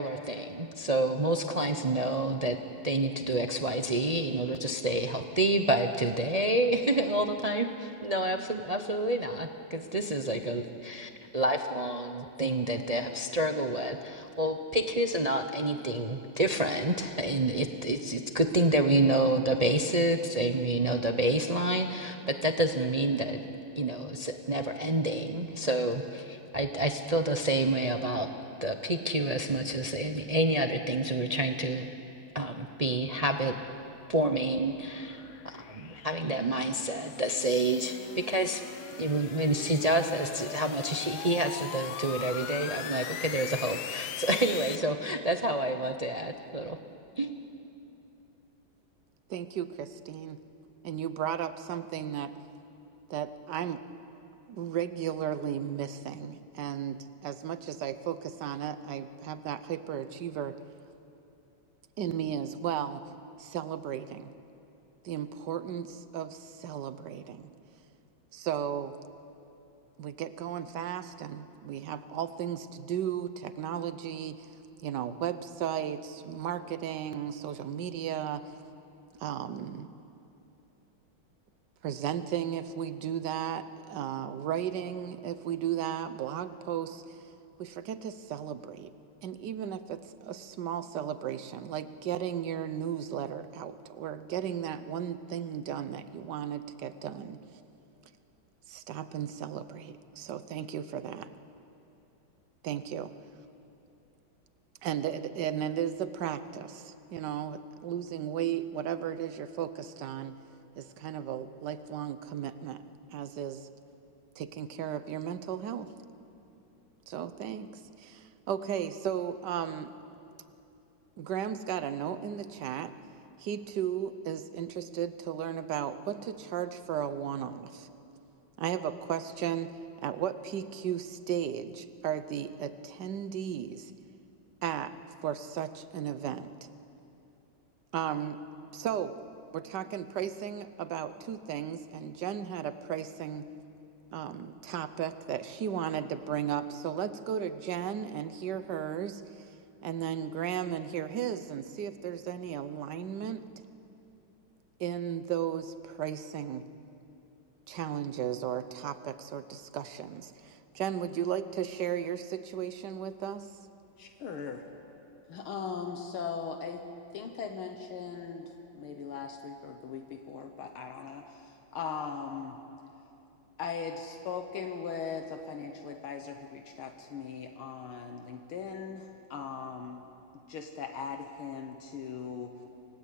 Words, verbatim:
thing. So most clients know that they need to do X Y Z in order to stay healthy, but do they all the time? No, absolutely, absolutely not. Because this is like a lifelong thing that they have struggled with. Well, P Q is not anything different, and it, it's it's good thing that we know the basics and we know the baseline, but that doesn't mean that you know it's never ending. So I, I feel the same way about the P Q as much as any, any other things. We're trying to um, be habit forming, um, having that mindset, that sage, because even when she just says how much she, he has to do, do it every day, I'm like, okay, there's a hope. So anyway, so that's how I want to add a little. Thank you, Christine. And you brought up something that that I'm regularly missing. And as much as I focus on it, I have that hyperachiever in me as well, celebrating. The importance of celebrating. So we get going fast and we have all things to do, technology, you know, websites, marketing, social media, um, presenting if we do that, uh, writing if we do that, blog posts. We forget to celebrate. And even if it's a small celebration, like getting your newsletter out or getting that one thing done that you wanted to get done, stop and celebrate. So thank you for that. Thank you. And it, and it is a practice, you know, losing weight, whatever it is you're focused on, is kind of a lifelong commitment, as is taking care of your mental health. So thanks. Okay, so um, Graham's got a note in the chat. He too is interested to learn about what to charge for a one-off. I have a question. At what P Q stage are the attendees at for such an event? Um, so we're talking pricing about two things, and Jen had a pricing um, topic that she wanted to bring up. So let's go to Jen and hear hers, and then Graham and hear his, and see if there's any alignment in those pricing challenges or topics or discussions. Jen, would you like to share your situation with us? Sure. Um, so I think I mentioned maybe last week or the week before, but I don't know. Um, I had spoken with a financial advisor who reached out to me on LinkedIn, um, just to add him to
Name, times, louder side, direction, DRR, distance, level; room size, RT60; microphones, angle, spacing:
voice 1, 0.0-2.6 2.8-23.4 23.8-28.3 28.6-31.9 32.3-33.6 34.1-38.6 39.0-46.8 47.2-47.3, right 1 dB, 45° right, 5 dB, 0.5 m, -28 dB
sound 1, 33.8-44.8, left 10 dB, 65° left, 1.1 m, -41 dB
voice 2, 49.3-50.4 50.8-52.3 53.1-53.8 54.5-60.6 62.0-63.0 63.4-64.3 65.0-67.5 68.3-69.0 70.0-74.5 74.8-78.4 79.2-79.9 81.8-87.2 87.6-88.9 89.2-97.4 98.7-101.3 102.6-103.1 104.8-110.4 110.8-112.8 113.1-113.7 114.4-115.9 117.1-119.9 121.2-122.9 123.4-127.9 128.6-129.8 130.0-133.9 134.6-134.9 135.2-136.7 137.9-138.4 138.7-139.2 139.5-143.5 144.1-149.4 149.8-153.5 154.8-156.7 157.7-163.5, right 9 dB, 65° right, 12 dB, 1.4 m, -35 dB
voice 3, 164.0-164.7 165.3-166.8 167.1-172.6 173.6-180.0 180.5-182.5, left 6 dB, 90° left, 4 dB, 2.1 m, -39 dB
28.5 x 18.0 x 8.6 m, 2.8 s
omnidirectional pair, 2.2 m